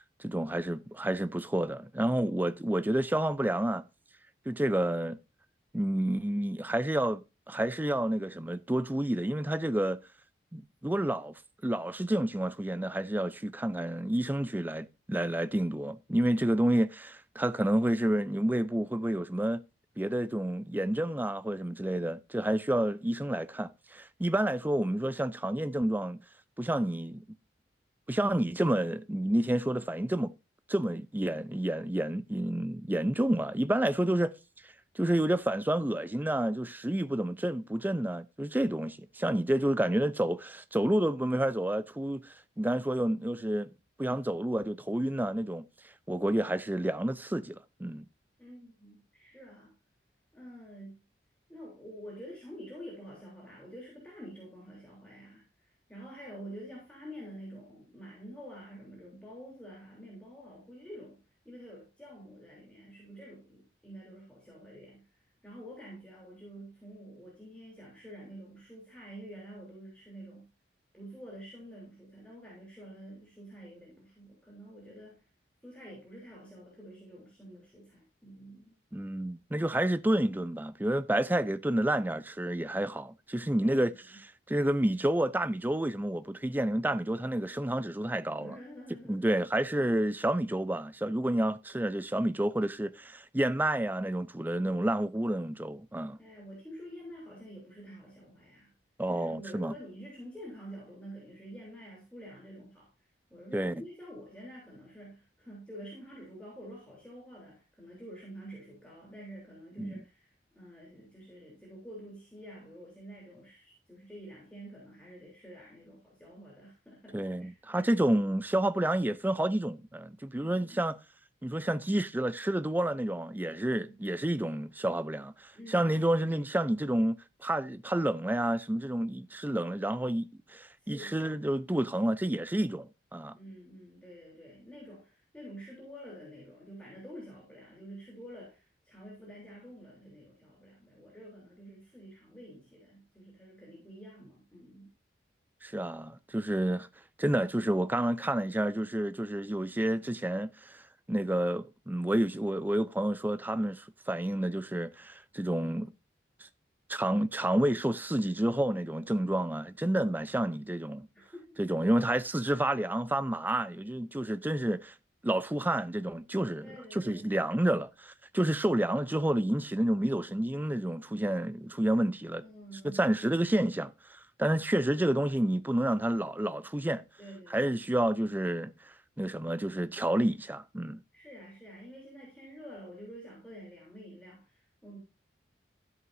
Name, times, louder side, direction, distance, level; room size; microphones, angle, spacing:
voice 1, 0.0-3.9 4.5-5.2 5.7-7.2 7.5-10.0 10.5-11.3 11.6-19.6 20.0-26.2 26.6-27.2 28.1-30.3 30.7-34.3 34.6-43.7 44.0-45.6 46.1-48.1 78.9-83.9 84.5-88.6 89.1-96.2 99.0-99.7 103.5-103.7 109.8-109.9 117.1-121.0 121.4-127.2 127.4-133.4 145.6-146.9 147.2-150.8 151.1-155.9 156.4-156.5 156.9-161.1 161.6-164.9 165.2-172.4 172.8-177.0 177.5-181.0, right 1 dB, 10° right, 0.4 m, -29 dB
voice 2, 48.4-49.7 50.3-51.0 51.5-70.5 70.9-75.2 75.6-78.7 83.6-84.2 87.4-87.5 88.4-89.3 96.2-98.7 99.1-118.1 120.3-120.8 123.8-124.0 125.5-126.1 130.8-131.2 133.3-144.9 161.1-161.6 166.6-167.3 172.4-173.1 177.2-177.8 181.1-185.0, equal, 5° left, 3.4 m, -48 dB
13.0 x 7.8 x 2.6 m
head